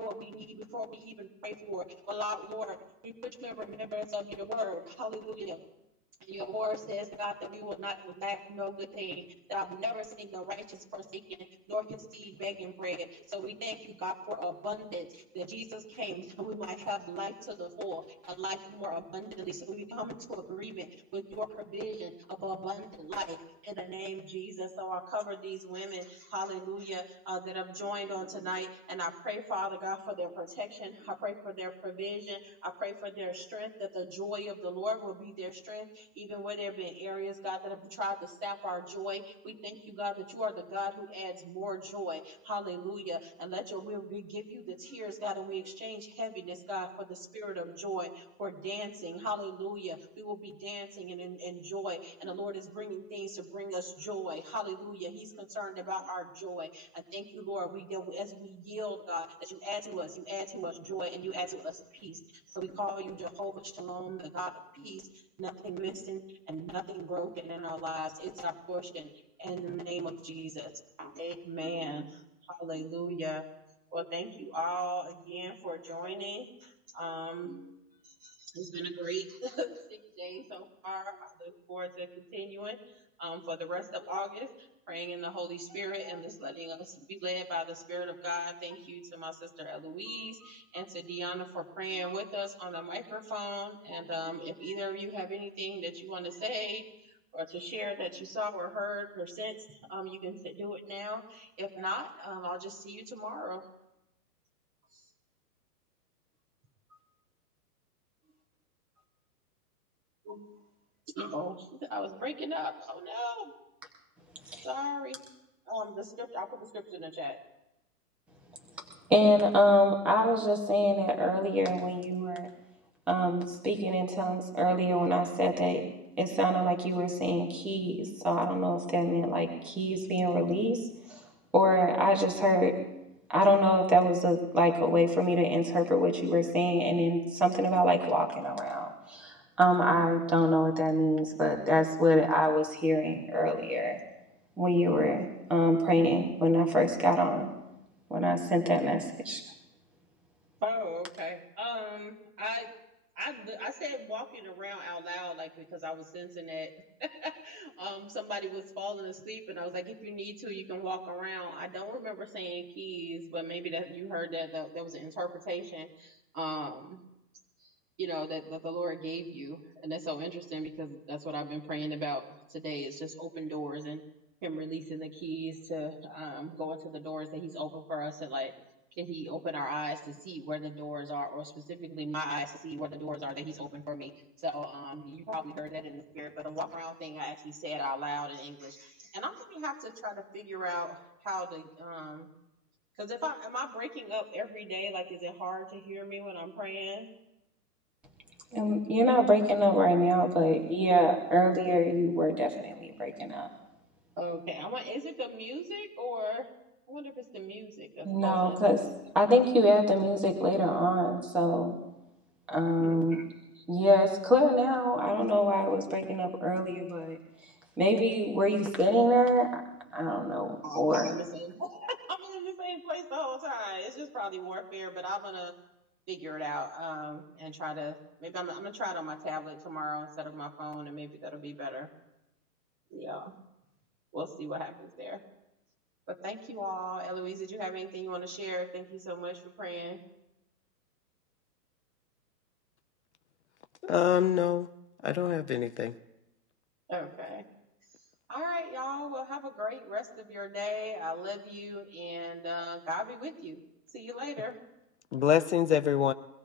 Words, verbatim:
what we need before we even pray for it. But Lord, we put you in remembrance of your word. Hallelujah. Your word says, God, that we will not lack no good thing, that I will never see the righteous forsaken, nor his seed begging bread. So we thank you, God, for abundance, that Jesus came so we might have life to the full, a life more abundantly. So we come into agreement with your provision of abundant life in the name of Jesus. So I cover these women, hallelujah, uh, that have joined on tonight. And I pray, Father God, for their protection. I pray for their provision. I pray for their strength, that the joy of the Lord will be their strength. Even where there have been areas, God, that have tried to sap our joy, we thank you, God, that you are the God who adds more joy. Hallelujah. And let your will be give you the tears, God, and we exchange heaviness, God, for the spirit of joy, for dancing. Hallelujah. We will be dancing and in, in joy, and the Lord is bringing things to bring us joy. Hallelujah. He's concerned about our joy. I thank you, Lord, we as we yield, God, that you add to us, you add to us joy, and you add to us peace. So we call you Jehovah Shalom, the God of peace, nothing missing and nothing broken in our lives. It's our portion in the name of Jesus. Amen. Hallelujah. Well, thank you all again for joining. Um, it's been a great six days so far. I look forward to continuing um, for the rest of August, praying in the Holy Spirit and just letting us be led by the Spirit of God. Thank you to my sister Eloise and to Deanna for praying with us on the microphone. And um, if either of you have anything that you want to say or to share that you saw or heard or sensed, um, you can do it now. If not, um, I'll just see you tomorrow. Oh, I was breaking up. Oh no. Sorry. Um, the script, I'll put the scripture in the chat. And um, I was just saying that earlier when you were um, speaking in tongues earlier, when I said that, it sounded like you were saying keys. So I don't know if that meant like keys being released, or I just heard, I don't know if that was a, like a way for me to interpret what you were saying, and then something about like walking around. Um, I don't know what that means, but that's what I was hearing earlier when you were um, praying when I first got on, when I sent that message. Oh, okay. Um, I, I, I said walking around out loud, like, because I was sensing that um, somebody was falling asleep, and I was like, if you need to, you can walk around. I don't remember saying keys, but maybe that you heard that, that, that was an interpretation. Um, you know, that, that the Lord gave you. And that's so interesting because that's what I've been praying about today. It's just open doors and him releasing the keys to um, go into the doors that he's opened for us. And like, can he open our eyes to see where the doors are, or specifically my eyes to see where the doors are that he's opened for me. So um, you probably heard that in the spirit, but the walk around thing I actually said out loud in English. And I'm going to have to try to figure out how to, um, because if I, am I breaking up every day? Like, is it hard to hear me when I'm praying? Um, you're not breaking up right now, but yeah, earlier you were definitely breaking up. Okay, I want, is it the music, or I wonder if it's the music? That's no, because I think you add the music later on, so um, yeah, it's clear now. I don't know why it was breaking up earlier, but maybe were you sitting there? I don't know. Or I'm in the same, I'm in the same place the whole time. It's just probably warfare, but I'm gonna figure it out um, and try to, maybe I'm, I'm gonna try it on my tablet tomorrow instead of my phone, and maybe that'll be better. Yeah, we'll see what happens there. But thank you all. Eloise, did you have anything you want to share? Thank you so much for praying. Um, no, I don't have anything. Okay. All right, y'all. Well, have a great rest of your day. I love you, and uh, God be with you. See you later. Blessings, everyone.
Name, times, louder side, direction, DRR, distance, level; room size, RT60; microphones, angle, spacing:
voice 1, 0.0-5.6 6.2-9.2 9.5-23.4 23.6-62.2 62.5-65.1 65.4-70.7 71.0-72.2 72.5-73.5 73.9-77.8 78.0-82.9 83.2-103.7 104.9-105.1 110.2-110.5 111.1-113.5 114.6-115.2 115.7-117.4 150.6-152.7 153.2-156.7 157.0-167.0 167.6-167.7 168.0-174.0 174.4-178.5 179.0-184.1 184.4-192.3 193.0-197.1 204.2-206.5 206.9-208.6 212.8-213.0 220.6-225.5 226.1-231.9 232.9-233.3 234.1-235.2 236.1-240.0 246.9-247.5 248.3-253.6 253.9-254.6, equal, 25° right, 2 dB, 1.4 m, -38 dB
voice 2, 119.1-122.5 123.1-125.8 126.2-131.2 131.5-132.7 133.3-144.0 144.6-147.5 148.1-149.4 198.5-203.5 208.0-208.8 209.1-211.8 212.5-213.2 213.7-217.2 217.8-219.6 219.9-220.5 220.8-221.1, equal, 5° right, 2 dB, 0.6 m, -26 dB
voice 3, 243.8-244.7 245.0-245.9 255.1-256.1, left 9 dB, 50° left, 11 dB, 0.4 m, -26 dB
23.0 x 16.0 x 2.4 m, 0.89 s
hypercardioid pair, 150°, 48 cm